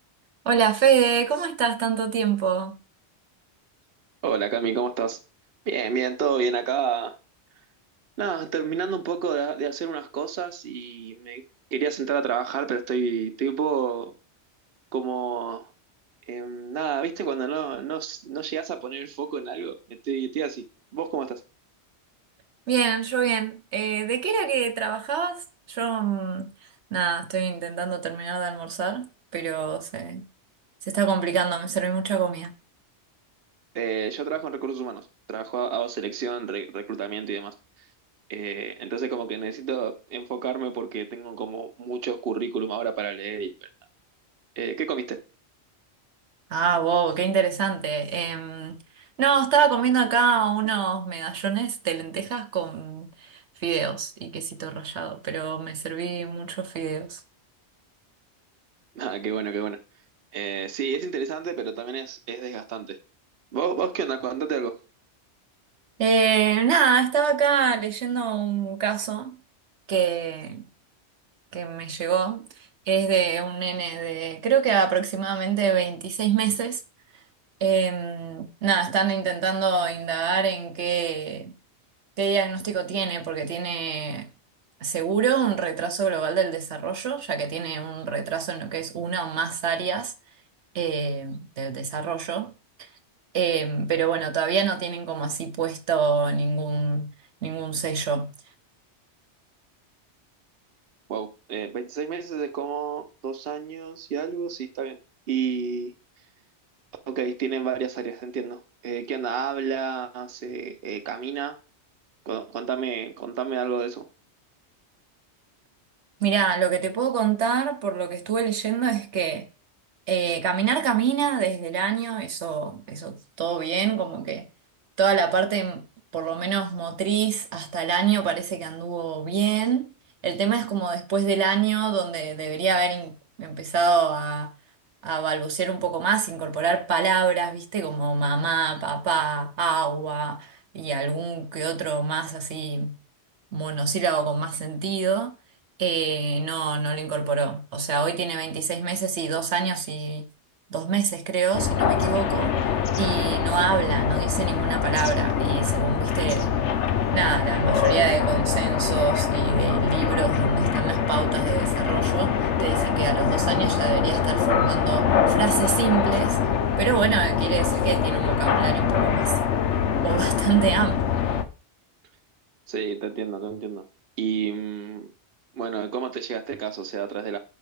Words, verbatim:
Hola Fede, ¿cómo estás tanto tiempo? Hola Cami, ¿cómo estás? Bien, bien, todo bien acá. Nada, terminando un poco de, de hacer unas cosas y me quería sentar a trabajar, pero estoy, estoy un poco como... em, nada, ¿viste? Cuando no, no, no llegas a poner el foco en algo, estoy, estoy así. ¿Vos cómo estás? Bien, yo bien. Eh, ¿de qué era que trabajabas? Yo, mm, nada, estoy intentando terminar de almorzar, pero se, se está complicando, me serví mucha comida. Eh, yo trabajo en recursos humanos, trabajo, hago selección, re- reclutamiento y demás. Eh, entonces como que necesito enfocarme porque tengo como muchos currículum ahora para leer y... Eh, ¿qué comiste? Ah, wow, qué interesante. Em, no, estaba comiendo acá unos medallones de lentejas con fideos y quesito rallado, pero me serví muchos fideos. Ah, qué bueno, qué bueno. Eh, sí, es interesante, pero también es, es desgastante. ¿Vos, vos qué onda? Contate algo. Eh, nada, estaba acá leyendo un caso que que me llegó es de un nene de creo que aproximadamente veintiséis meses. Eh, nada, están intentando indagar en qué, qué diagnóstico tiene, porque tiene seguro un retraso global del desarrollo, ya que tiene un retraso en lo que es una o más áreas eh, del desarrollo. Eh, pero bueno, todavía no tienen como así puesto ningún, ningún sello. Wow. Eh, veintiséis meses es como dos años y algo, sí, está bien. Y, ok, tienen varias áreas, entiendo. Eh, ¿qué onda? ¿Habla? ¿Hace, eh, camina? Cu- Contame, contame algo de eso. Mirá, lo que te puedo contar por lo que estuve leyendo es que eh, caminar camina desde el año, eso, eso todo bien, como que toda la parte, por lo menos motriz, hasta el año parece que anduvo bien. El tema es como después del año, donde debería haber in- empezado a, a balbucear un poco más, incorporar palabras, viste, como mamá, papá, agua y algún que otro más así monosílabo con más sentido eh, no, no lo incorporó. O sea, hoy tiene veintiséis meses y dos años y dos meses, creo, si no me equivoco, y no habla, no dice ninguna palabra. Y según viste, nada, la mayoría de consensos y de libros donde están las pautas de desarrollo te dicen que a los dos años ya debería estar formando frases simples, pero bueno, quiere decir que tiene un vocabulario un poco más, o bastante amplio. Sí, te entiendo, te entiendo. Y, mm, bueno, ¿cómo te llega a este caso? O sea, atrás de la...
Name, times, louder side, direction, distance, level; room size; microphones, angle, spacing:
voice 1, 0.4-2.8 22.7-25.4 25.7-26.5 26.9-30.3 30.9-32.5 46.5-48.8 49.2-57.2 66.0-69.4 69.9-70.7 71.5-72.5 72.9-76.8 77.6-81.5 82.2-84.3 84.8-90.1 90.7-92.5 93.3-97.1 97.4-98.3 116.2-119.5 120.1-124.5 125.0-125.9 126.1-129.9 130.2-134.5 135.0-142.9 143.5-145.3 145.8-150.3 150.7-152.6 153.0-156.5 157.1-166.4 166.8-169.3 170.0-171.0, right 6 dB, 75° right, 1.2 m, -25 dB
voice 2, 4.2-5.2 5.7-7.1 8.2-11.4 11.7-14.1 14.9-15.7 16.3-20.6 20.9-21.4 33.7-37.5 38.3-43.7 44.6-45.2 59.0-59.8 60.3-63.0 63.5-64.8 101.1-105.0 105.3-105.9 107.1-111.6 112.3-114.1 172.7-173.8 174.2-175.1 175.6-177.4, right 7 dB, 60° right, 1.0 m, -29 dB
sound 1, 151.5-171.4, left 8 dB, 85° left, 1.1 m, -24 dB
10.0 x 5.8 x 3.4 m
omnidirectional pair, 1.2 m